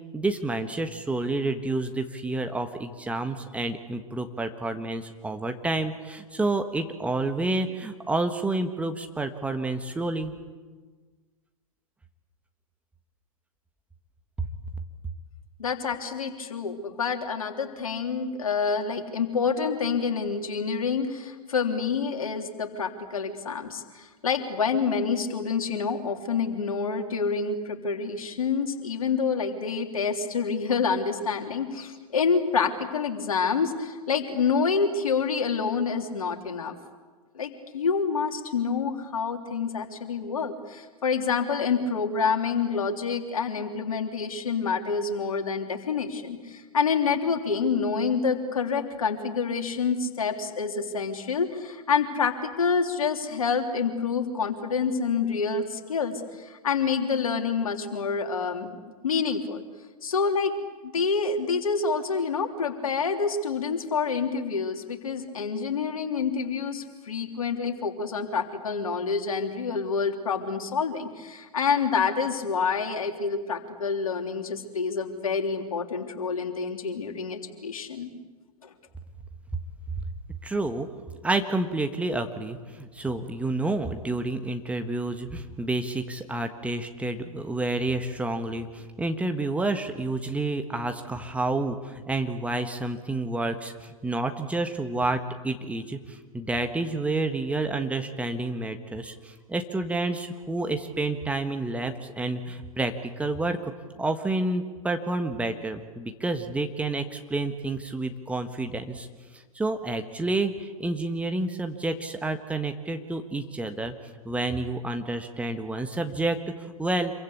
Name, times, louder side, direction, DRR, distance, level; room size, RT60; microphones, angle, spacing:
voice 1, 0.1-10.3 80.4-80.9 81.2-109.1 109.3-113.9 114.2-117.1, right 2 dB, 5° right, 6 dB, 1.5 m, -29 dB
voice 2, 15.6-36.7 37.3-58.8 59.0-59.6 60.0-60.5 60.8-78.1 78.6-78.7, left 5 dB, 65° left, 5 dB, 3.2 m, -27 dB
27.0 x 23.5 x 8.4 m, 1.4 s
figure-of-eight pair, 110°, 19 cm